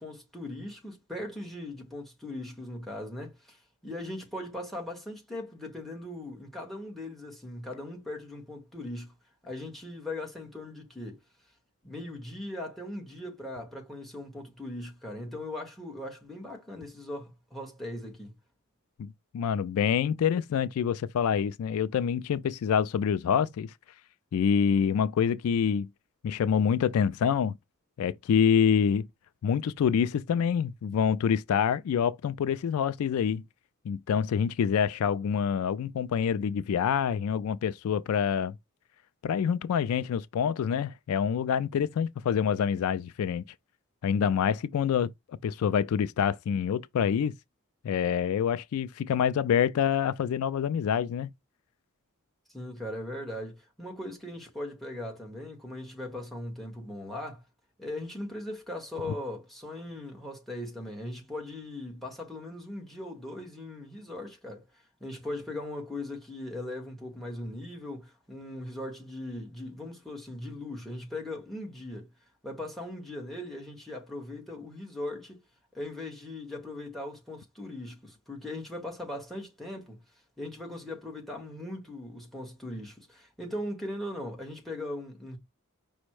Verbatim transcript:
pontos turísticos, perto de, de pontos turísticos no caso, né? E a gente pode passar bastante tempo, dependendo em cada um deles, assim, cada um perto de um ponto turístico. A gente vai gastar em torno de quê? Meio-dia até um dia para para conhecer um ponto turístico, cara. Então eu acho, eu acho bem bacana esses ho- hostéis aqui. Mano, bem interessante você falar isso, né? Eu também tinha pesquisado sobre os hostels e uma coisa que me chamou muito a atenção é que muitos turistas também vão turistar e optam por esses hostels aí. Então, se a gente quiser achar alguma, algum companheiro de de viagem, alguma pessoa para para ir junto com a gente nos pontos, né? É um lugar interessante para fazer umas amizades diferentes. Ainda mais que quando a a pessoa vai turistar assim em outro país, é, eu acho que fica mais aberta a fazer novas amizades, né? Sim, cara, é verdade. Uma coisa que a gente pode pegar também, como a gente vai passar um tempo bom lá, é, a gente não precisa ficar só, só em hostéis também. A gente pode passar pelo menos um dia ou dois em resort, cara. A gente pode pegar uma coisa que eleva um pouco mais o nível, um resort de, de, vamos supor assim, de luxo. A gente pega um dia, vai passar um dia nele e a gente aproveita o resort ao invés de, de aproveitar os pontos turísticos, porque a gente vai passar bastante tempo e a gente vai conseguir aproveitar muito os pontos turísticos. Então, querendo ou não, a gente pega um, um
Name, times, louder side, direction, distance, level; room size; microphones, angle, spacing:
voice 1, 0.0-9.1 9.4-11.2 11.8-18.3 52.5-57.4 57.8-64.6 65.0-72.1 72.4-75.4 75.7-80.0 80.4-85.4, left 1 dB, ahead, 1.3 m, -39 dB
voice 2, 19.0-23.7 24.3-25.9 26.2-27.5 28.0-29.1 29.4-33.4 33.9-38.5 39.2-43.4 44.0-45.1 45.4-47.3 47.8-51.3, left 7 dB, 80° left, 0.3 m, -26 dB
5.1 x 2.1 x 4.6 m
head